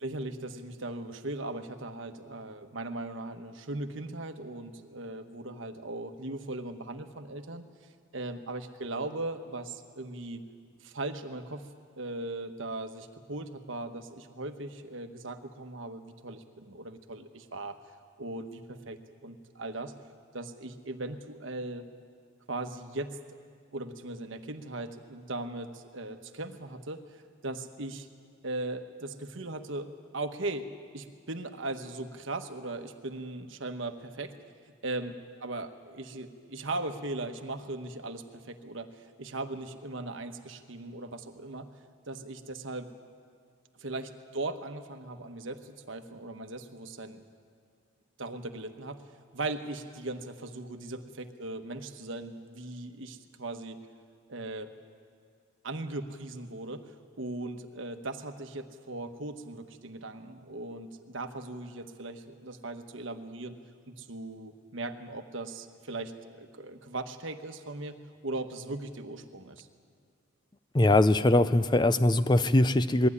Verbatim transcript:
lächerlich, dass ich mich darüber beschwere, aber ich hatte halt äh, meiner Meinung nach eine schöne Kindheit und äh, wurde halt auch liebevoll immer behandelt von Eltern. Ähm, aber ich glaube, was irgendwie falsch in meinem Kopf äh, da sich gepolt hat, war, dass ich häufig äh, gesagt bekommen habe, wie toll ich bin oder wie toll ich war und wie perfekt und all das, dass ich eventuell quasi jetzt oder beziehungsweise in der Kindheit damit äh, zu kämpfen hatte, dass ich äh, das Gefühl hatte, ah, okay, ich bin also so krass oder ich bin scheinbar perfekt, ähm, aber ich, ich habe Fehler, ich mache nicht alles perfekt oder ich habe nicht immer eine Eins geschrieben oder was auch immer, dass ich deshalb vielleicht dort angefangen habe, an mir selbst zu zweifeln oder mein Selbstbewusstsein darunter gelitten hat, weil ich die ganze Zeit versuche, dieser perfekte Mensch zu sein, wie ich quasi äh, angepriesen wurde. Und äh, das hatte ich jetzt vor kurzem wirklich den Gedanken. Und da versuche ich jetzt vielleicht das weiter zu elaborieren und zu merken, ob das vielleicht Quatsch-Take ist von mir oder ob das wirklich der Ursprung ist. Ja, also ich höre da auf jeden Fall erstmal super vielschichtige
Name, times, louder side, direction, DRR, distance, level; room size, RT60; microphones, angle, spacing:
voice 1, 0.0-7.7 8.1-10.4 10.8-11.6 12.0-17.8 18.2-19.9 20.3-21.8 22.5-23.1 23.7-27.0 27.4-28.1 28.4-30.7 30.9-34.3 34.8-35.1 35.4-41.7 42.1-42.9 43.8-47.2 48.2-49.0 49.3-53.8 54.3-54.7 55.6-63.6 63.9-68.0 68.2-69.7, right 2 dB, 70° right, 7 dB, 1.2 m, -38 dB
voice 2, 70.7-73.1, left 1 dB, 20° left, 13 dB, 0.5 m, -22 dB
20.5 x 14.5 x 9.8 m, 2.2 s
head